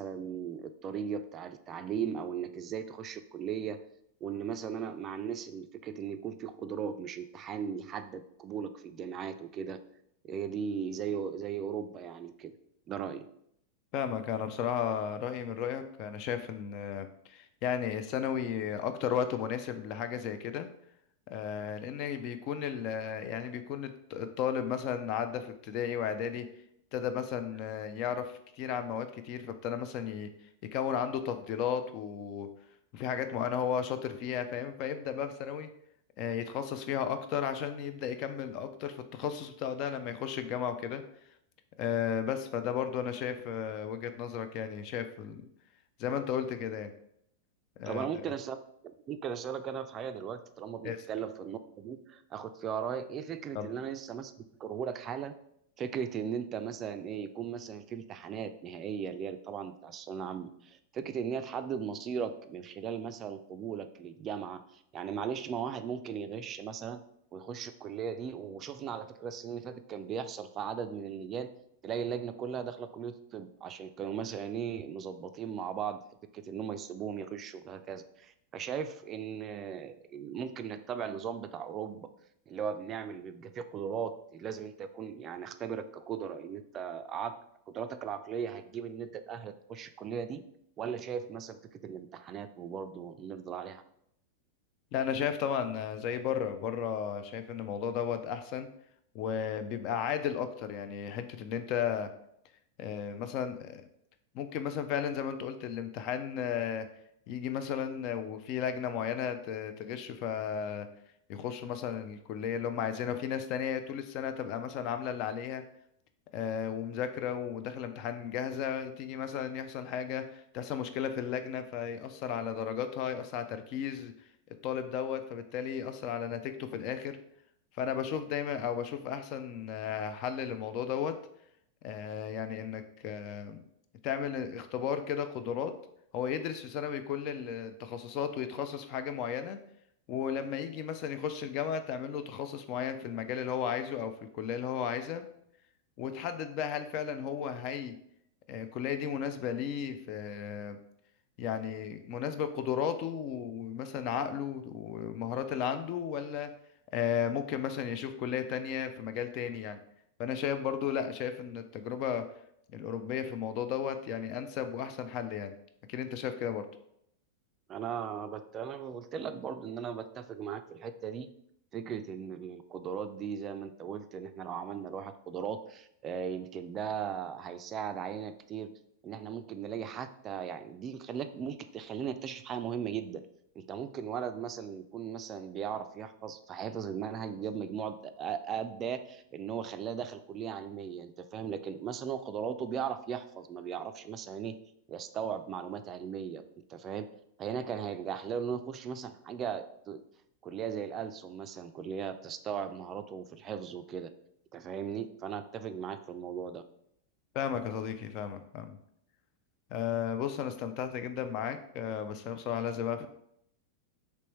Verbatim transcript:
الطريقه بتاع التعليم او انك ازاي تخش الكليه. وان مثلا انا مع الناس اللي فكره ان يكون في قدرات مش امتحان يحدد قبولك في الجامعات وكده. هي دي زي زي اوروبا يعني كده. ده رايي. فاهمك. انا بصراحه رايي من رايك. انا شايف ان آه، يعني الثانوي اكتر وقت مناسب لحاجه زي كده. آه، لان بيكون ال- يعني بيكون الط- الطالب مثلا عدى في ابتدائي واعدادي، ابتدى مثلا آه، يعرف كتير عن مواد كتير، فابتدى مثلا ي- يكون عنده تفضيلات و- وفي حاجات معينه هو شاطر فيها، فاهم؟ فيبدا بقى في ثانوي آه، يتخصص فيها اكتر عشان يبدا يكمل اكتر في التخصص بتاعه ده لما يخش الجامعه وكده. آه بس فده برضو انا شايف آه وجهة نظرك، يعني شايف ال... زي ما انت قلت كده يعني. طب انا آه ممكن اسالك ممكن اسالك انا في حاجه دلوقتي طالما اسأل. بنتكلم في النقطه دي، اخد فيها رايك. ايه فكره اللي طب. انا لسه مثلا بذكره لك حالا، فكره ان انت مثلا ايه يكون مثلا في امتحانات نهائيه اللي هي طبعا بتاع الثانويه العامه، فكره ان هي تحدد مصيرك من خلال مثلا قبولك للجامعه. يعني معلش، ما واحد ممكن يغش مثلا ويخش الكليه دي، وشفنا على فكره السنين اللي فاتت كان بيحصل في عدد من اللجان، تلاقي اللجنه كلها داخله كليه الطب عشان كانوا مثلا ايه مظبطين مع بعض في فكره ان هم يسيبوهم يغشوا وهكذا. فشايف ان ممكن نتبع النظام بتاع اوروبا، اللي هو بنعمل بيبقى فيه قدرات لازم انت يكون يعني اختبرك كقدره ان انت عق... قدراتك العقليه هتجيب ان انت تأهل تخش الكليه دي، ولا شايف مثلا فكره الامتحانات وبرضه نفضل عليها؟ لا انا شايف طبعا زي بره بره، شايف ان الموضوع دوت احسن وبيبقى عادل اكتر. يعني حتة ان انت آه مثلا آه، ممكن مثلا فعلا زي ما انت قلت الامتحان آه يجي مثلا وفي لجنة معينة ت- تغش، ف يخشوا مثلا الكلية اللي هم عايزينها، وفي ناس تانية طول السنة تبقى مثلا عاملة اللي عليها آه، ومذاكرة وداخلة امتحان جاهزة، تيجي مثلا يحصل حاجة، تحصل مشكلة في اللجنة فيأثر على درجاتها، يأثر على تركيز الطالب دوت، فبالتالي يأثر على نتيجته في الآخر. فأنا بشوف دايما أو بشوف أحسن آه، حل للموضوع دوت آه، يعني إنك آه، تعمل اختبار كده قدرات. هو يدرس في ثانوي كل التخصصات ويتخصص في حاجة معينة، ولما يجي مثلا يخش الجامعة تعمل له تخصص معين في المجال اللي هو عايزه أو في الكلية اللي هو عايزها، وتحدد بقى هل فعلا هو هي آه، الكلية دي مناسبة ليه، في يعني مناسبة لقدراته ومثلا عقله والمهارات اللي عنده، ولا آه، ممكن مثلا يشوف كلية تانية في مجال تاني يعني. فأنا شايف برضو، لا شايف إن التجربة الأوروبية في الموضوع دوت يعني أنسب وأحسن حل يعني. أكيد أنت شايف كده برضو. انا بت... انا قلت لك برضو ان انا بتفق معاك في الحته دي. فكره ان القدرات دي زي ما انت قلت، ان احنا لو عملنا لواحد قدرات آه، يمكن ده هيساعد علينا كتير. ان احنا ممكن نلاقي حتى يعني دي نخليك ممكن تخلينا نكتشف حاجه مهمه جدا. انت ممكن ولد مثلا يكون مثلا بيعرف يحفظ، فحافظ المنهج جاب مجموع اداه ان هو خلاه دخل كليه علميه، انت فاهم. لكن مثلا هو قدراته بيعرف يحفظ، ما بيعرفش مثلا ايه يستوعب معلومات علميه، انت فاهم. فهنا كان هينجح له انه يخش مثلا حاجه ت- كليه زي الألسن مثلا، كليه بتستوعب مهاراته في الحفظ وكده، انت فاهمني. فانا اتفق معاك في الموضوع ده. فاهمك يا صديقي، فاهمك فاهمك. أه بص، أنا استمتعت جدا معاك، أه بس أنا بصراحة لازم أقفل.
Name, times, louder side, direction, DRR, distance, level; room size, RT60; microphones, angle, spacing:
voice 1, 0.0-3.8 4.2-9.8 10.2-12.5 12.9-13.3 47.9-48.6 49.1-55.3 55.8-67.0 67.3-71.5 71.8-76.0 76.3-82.1 82.5-87.4 87.7-90.4 90.8-93.8 167.7-171.3 171.7-178.7 179.0-183.2 183.6-194.5 194.9-196.4 196.7-197.1 197.4-200.0 200.4-204.1 204.5-206.6, right 7 dB, 35° right, 9 dB, 0.3 m, -37 dB
voice 2, 13.9-20.7 21.3-26.5 26.9-30.3 30.7-32.5 32.9-35.7 36.2-41.0 41.8-45.4 46.0-46.9 47.8-48.1 50.8-51.0 53.5-53.7 94.9-98.7 99.1-102.1 102.8-103.8 104.3-106.9 107.3-110.9 111.3-115.6 116.3-124.1 124.6-127.2 127.8-131.2 131.8-133.6 134.0-135.7 136.1-139.6 140.1-145.3 146.0-147.9 148.5-150.8 151.4-156.5 156.9-159.8 160.2-162.3 162.7-165.5 165.9-166.7 207.3-208.8 209.7-213.1, left 8 dB, 50° left, 9 dB, 0.4 m, -34 dB
3.2 x 3.0 x 3.0 m, 0.72 s
hypercardioid pair, 110°, 0 cm